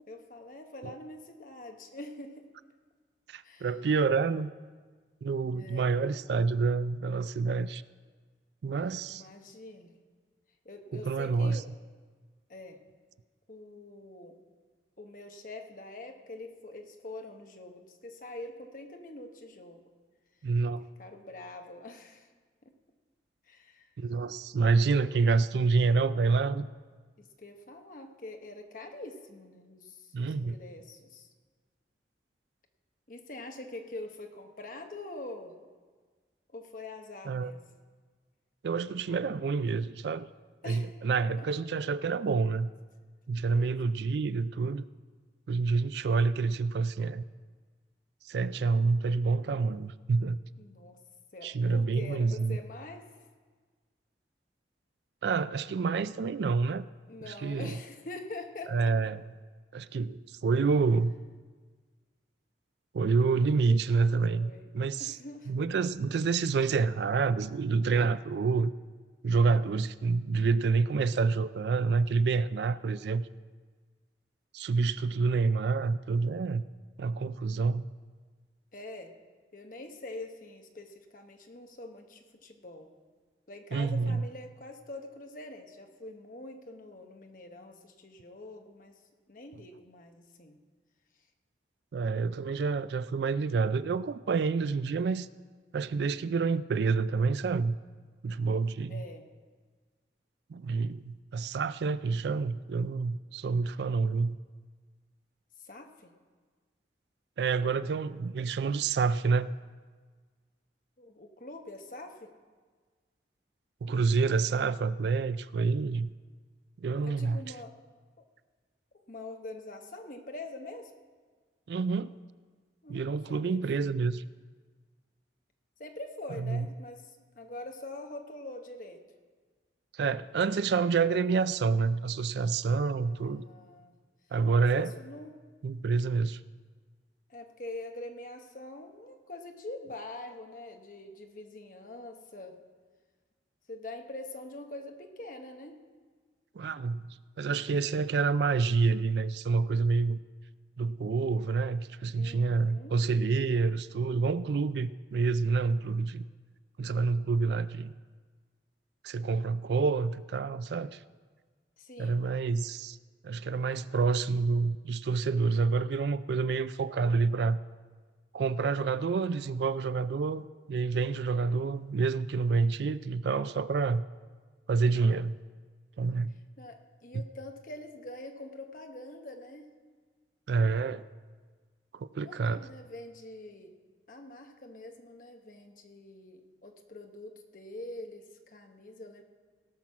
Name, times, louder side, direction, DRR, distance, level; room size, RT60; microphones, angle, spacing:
voice 1, 0.1-2.4 3.4-3.7 5.5-6.1 9.1-9.9 10.6-11.8 12.5-12.8 13.5-14.4 15.0-19.8 21.0-22.3 23.5-23.9 27.2-31.3 33.1-35.5 36.5-37.6 40.6-40.9 41.4-41.5 43.4-43.7 50.6-51.0 51.3-53.0 57.1-58.9 63.6-64.7 65.0-65.6 78.7-79.1 79.5-82.9 83.5-89.0 89.3-90.6 98.9-99.2 105.6-106.1 111.0-112.3 117.0-117.7 118.2-118.3 118.9-120.9 122.8-123.0 123.3-124.0 125.8-129.0 133.0-133.9 134.6-135.3 137.3-142.5 143.7-145.8 152.2-152.9 161.8-162.2 176.6-179.7 182.2-183.7 184.1-189.2, left 2 dB, 50° left, 5 dB, 1.0 m, -44 dB
voice 2, 3.3-4.5 5.2-7.8 8.6-9.2 10.9-11.6 20.4-20.9 24.0-26.7 30.1-30.6 37.2-37.5 38.6-40.3 40.6-42.7 43.3-44.8 45.5-47.2 48.2-50.4 51.4-52.6 55.2-56.9 57.2-57.8 58.7-59.2 59.7-61.1 62.9-65.2 65.5-68.7 69.2-73.3 74.5-76.6 77.0-77.8 83.7-84.2 91.9-95.3 95.7-97.8 98.2-99.0 100.5-104.4 107.4-109.5 113.8-116.1 116.8-117.4 121.7-122.1 122.9-124.2 126.4-126.7 129.9-133.4 134.3-134.9 135.6-136.4 146.6-147.1 147.4-150.2 150.8-156.3 156.8-157.9 159.0-161.0 162.0-163.0 163.2-167.6 168.3-174.0 174.7-175.4 176.0-176.3 177.1-177.2 180.5-181.0 181.9-182.7, right 4 dB, 70° right, 16 dB, 0.3 m, -28 dB
17.5 x 6.1 x 5.9 m, 1.5 s
head